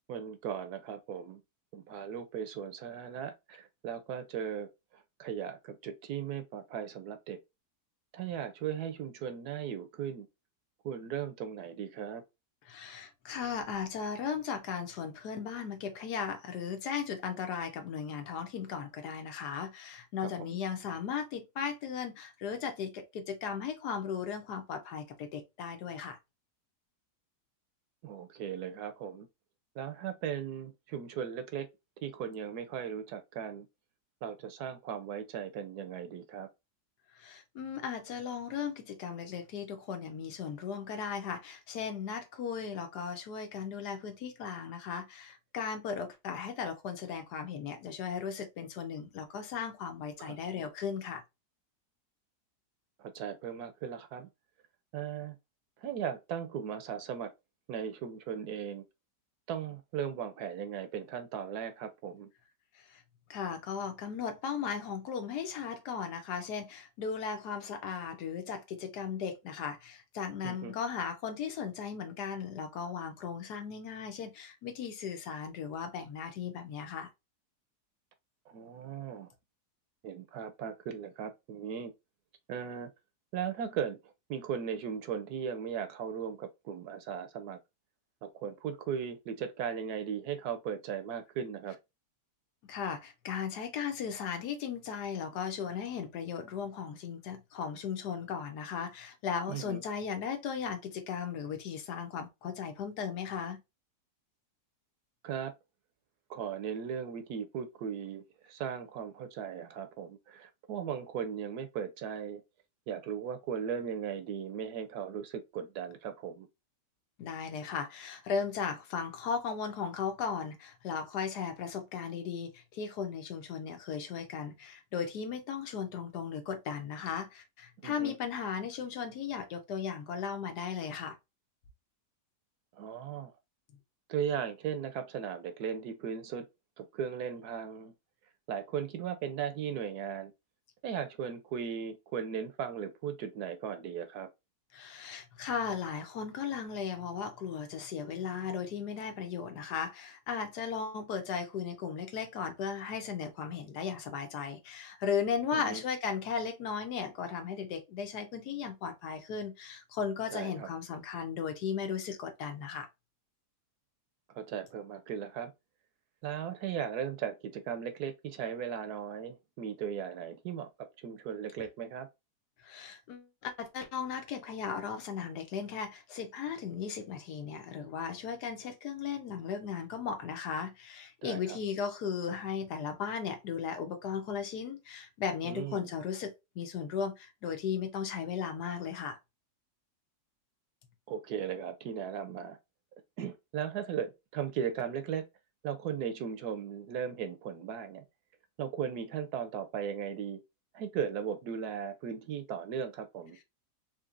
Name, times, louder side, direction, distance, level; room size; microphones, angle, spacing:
voice 1, 0.1-1.4 1.7-4.7 4.9-7.4 8.1-10.3 10.8-12.2 20.2-20.6 28.0-29.3 29.8-31.7 32.0-33.7 34.2-36.5 50.2-50.6 53.0-54.3 54.9-55.4 55.8-57.3 57.7-58.8 59.5-62.3 70.4-70.7 78.5-79.3 80.0-81.9 82.5-82.9 83.3-84.0 84.3-87.6 88.2-91.8 99.5-99.8 105.2-105.5 106.3-112.4 112.9-116.5 127.8-128.1 132.7-133.3 134.1-136.5 136.8-137.9 138.5-140.3 140.8-144.3 155.5-155.8 160.3-160.7 164.3-165.5 166.2-170.7 171.0-172.1 181.2-181.6 185.4-185.9 191.1-192.6 193.2-195.3 195.6-198.1 198.6-200.4 200.7-203.4, right 8 dB, 75° right, 1.1 m, -37 dB
voice 2, 12.7-26.2 37.1-51.2 62.9-63.0 63.3-77.1 92.7-103.6 117.2-131.2 144.7-162.9 172.6-189.2, left 7 dB, 75° left, 1.3 m, -36 dB
3.8 x 3.0 x 2.4 m
omnidirectional pair, 1.8 m